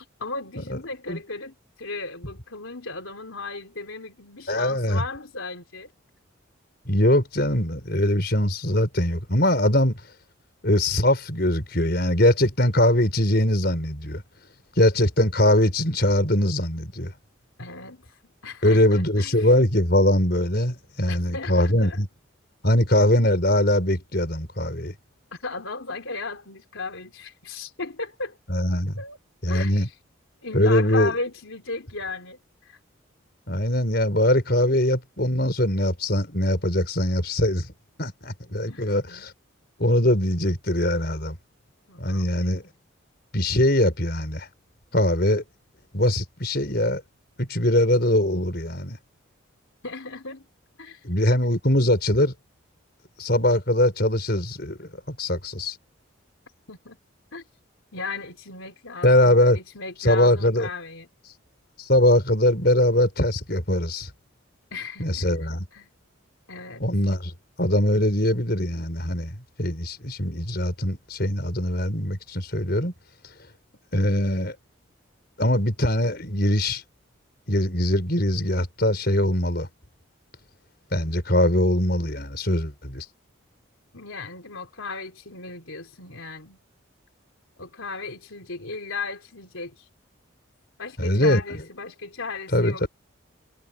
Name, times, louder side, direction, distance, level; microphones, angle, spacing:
voice 1, 0.0-5.9 17.6-19.5 21.1-22.0 25.3-28.4 29.0-29.2 29.5-29.9 30.4-32.8 38.7-39.3 41.9-42.5 49.8-50.5 50.8-51.2 56.7-57.0 57.3-57.4 57.9-61.1 64.7-65.9 66.5-66.8 83.9-86.6 87.6-89.9 90.8-92.9, left 3 dB, 80° left, 3.6 m, -36 dB
voice 2, 4.5-5.0 6.9-10.0 10.6-14.2 14.8-17.1 18.6-22.1 22.6-24.9 28.5-28.9 29.4-29.9 30.5-31.1 33.5-37.7 38.0-39.3 39.8-41.4 42.0-42.6 43.3-44.5 44.9-45.4 45.9-47.0 47.4-49.0 51.0-52.3 53.2-55.8 59.0-59.6 60.0-60.7 61.9-64.1 65.0-65.7 66.8-67.3 67.6-72.9 73.9-74.5 75.4-76.8 77.5-79.7 80.9-83.0 91.0-91.4 92.5-92.9, left 1 dB, 50° left, 5.6 m, -22 dB
head